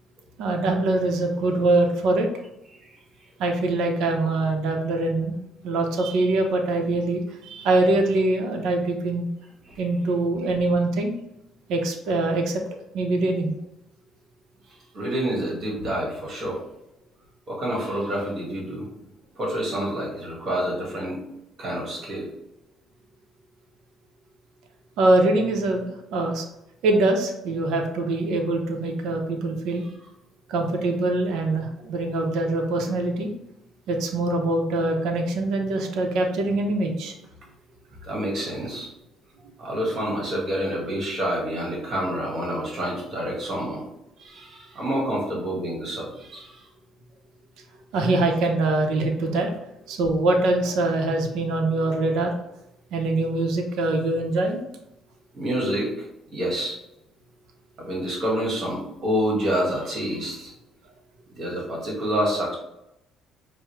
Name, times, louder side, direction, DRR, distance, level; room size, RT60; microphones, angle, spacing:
voice 1, 0.4-2.3 3.4-5.3 5.6-9.3 9.8-11.1 11.7-12.6 12.9-13.5 25.0-26.4 26.8-29.9 30.5-33.3 33.9-37.1 47.9-49.5 49.9-52.3 52.9-54.6, right 2 dB, 80° right, 3 dB, 0.6 m, -23 dB
voice 2, 14.9-16.6 17.5-18.9 19.4-21.2 21.6-22.3 38.0-38.9 39.6-43.8 44.2-46.6 55.3-55.9 56.3-56.7 57.8-60.5 61.3-62.5, equal, 45° right, -3 dB, 1.5 m, -28 dB
4.7 x 2.0 x 3.1 m, 0.87 s
cardioid pair, 130°, 0 cm